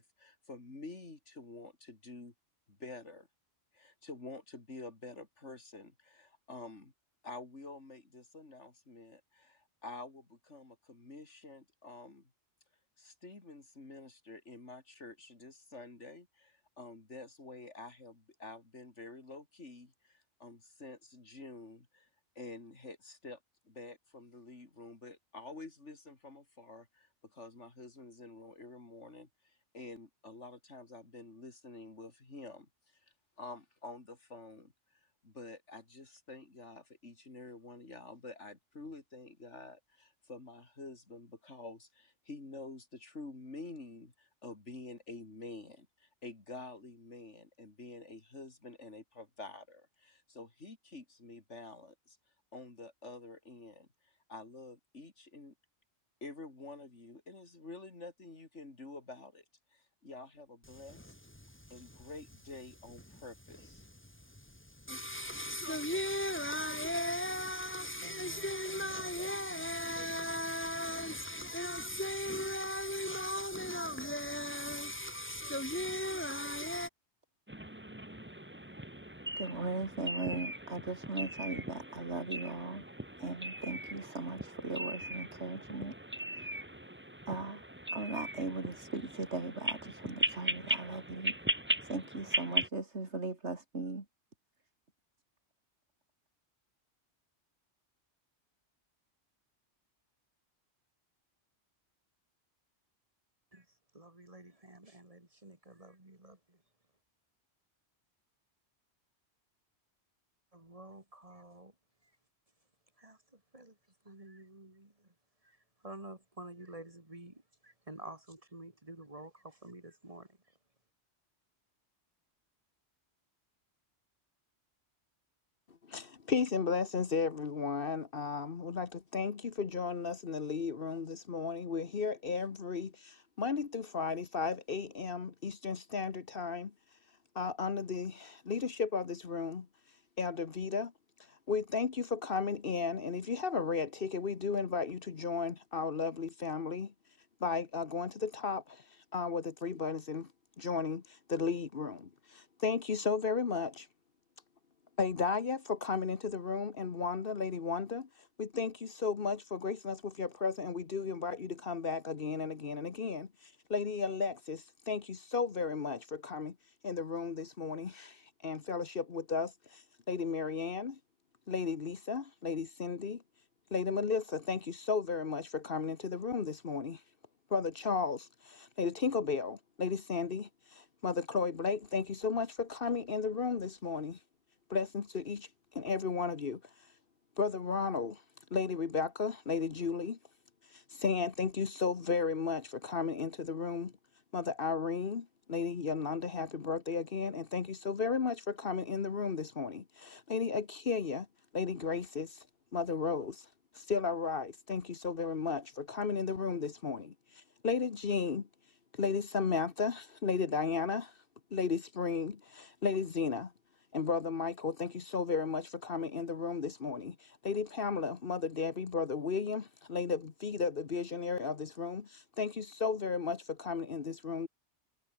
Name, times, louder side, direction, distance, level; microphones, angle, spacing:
voice 1, 0.0-2.3 2.7-3.3 3.7-6.9 7.2-12.3 13.0-22.1 22.4-23.4 23.7-32.7 33.4-34.7 35.2-52.2 52.5-53.9 54.3-55.5 56.2-59.4 59.7-61.0 61.7-63.8, left 3 dB, 90° left, 3.7 m, -49 dB
Singing, 60.7-76.9, left 1 dB, 10° left, 2.5 m, -37 dB
voice 2, 68.0-70.7 103.5-103.6 103.9-106.4 110.5-111.7 113.0-113.2 113.5-113.7 114.0-114.9 115.8-120.3, right 1 dB, 30° right, 3.3 m, -50 dB
sound 1, 77.5-92.7, right 1 dB, 10° right, 2.4 m, -38 dB
voice 3, 79.4-82.9 83.2-86.0 86.3-86.5 87.3-87.6 87.9-91.4 91.9-94.1, right 3 dB, 75° right, 3.6 m, -38 dB
voice 4, 125.9-136.7 137.3-139.7 140.2-140.9 141.5-146.9 147.4-148.8 149.1-150.3 150.6-153.9 155.0-158.1 158.4-163.3 163.7-166.5 166.8-171.0 171.5-173.2 173.7-177.0 177.5-184.2 184.7-185.5 185.7-186.6 187.4-188.2 188.5-190.2 190.7-193.9 194.3-201.3 201.5-202.4 202.7-203.4 203.7-208.5 208.9-211.1 211.5-213.5 213.9-224.5, left 5 dB, 55° left, 1.3 m, -34 dB
omnidirectional pair, 1.2 m